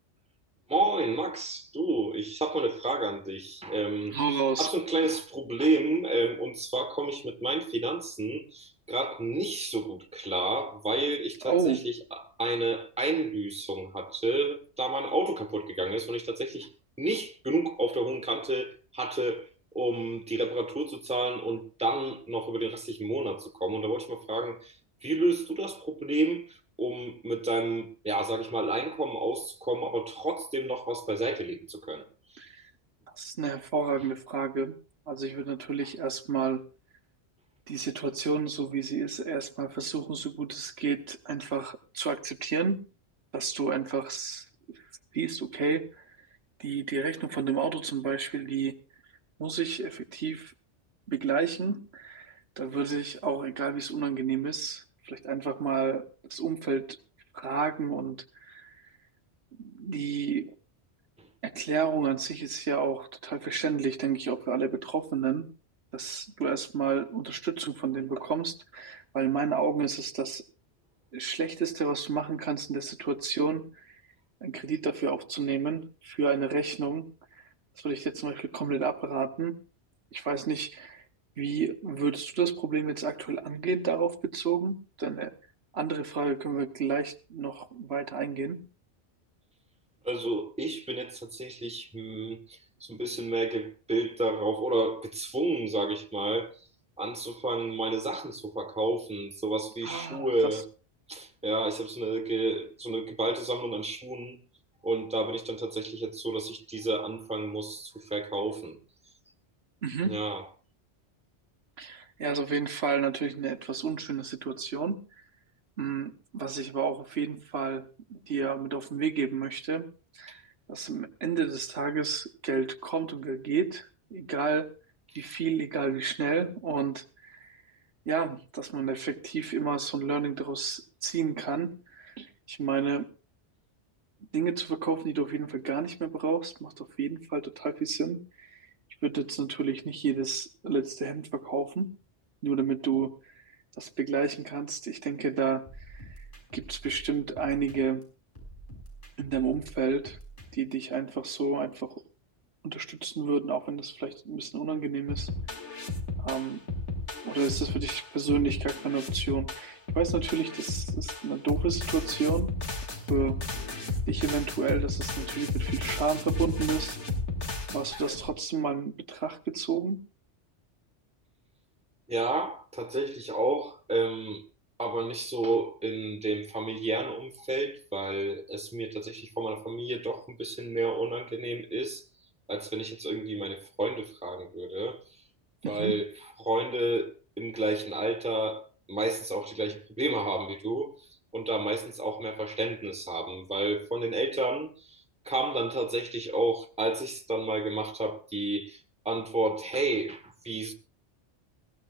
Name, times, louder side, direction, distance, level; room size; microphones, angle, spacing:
voice 1, 0.7-4.2 4.6-16.7 17.0-19.5 19.7-24.7 25.0-32.0 32.3-32.5 61.2-61.3 90.0-96.5 97.0-100.6 101.1-104.4 104.8-108.8 110.1-110.4 120.3-120.4 125.1-125.3 172.1-174.4 174.8-182.0 182.5-185.0 185.7-186.1 186.4-190.9 191.3-198.8 199.0-200.7, right 2 dB, 5° right, 1.6 m, -31 dB
voice 2, 4.1-4.7 11.4-11.8 32.4-32.6 33.2-34.8 35.1-36.6 37.7-42.8 43.3-44.8 45.1-45.9 46.6-48.7 49.4-50.5 51.1-56.0 56.3-57.0 57.3-58.2 58.5-58.7 59.6-60.5 61.4-65.5 65.9-70.4 71.1-73.7 74.4-77.1 77.8-79.6 80.1-81.0 81.4-85.3 85.7-88.6 99.8-100.6 109.8-110.2 111.8-115.0 115.8-119.9 120.2-120.4 120.7-124.7 125.1-127.5 128.1-133.1 134.3-138.6 139.0-142.0 142.4-143.1 143.8-146.1 146.5-148.0 149.2-150.2 150.5-151.9 152.6-155.3 156.2-156.6 157.2-162.6 163.1-163.4 164.1-167.0 167.7-170.0 185.6-186.0, right 5 dB, 65° right, 1.6 m, -30 dB
sound 1, 145.7-148.0 148.3-150.7, right 1 dB, 45° left, 6.4 m, -47 dB
sound 2, 155.1-168.3, left 3 dB, 80° left, 2.8 m, -33 dB
21.5 x 16.0 x 2.6 m
omnidirectional pair, 1.2 m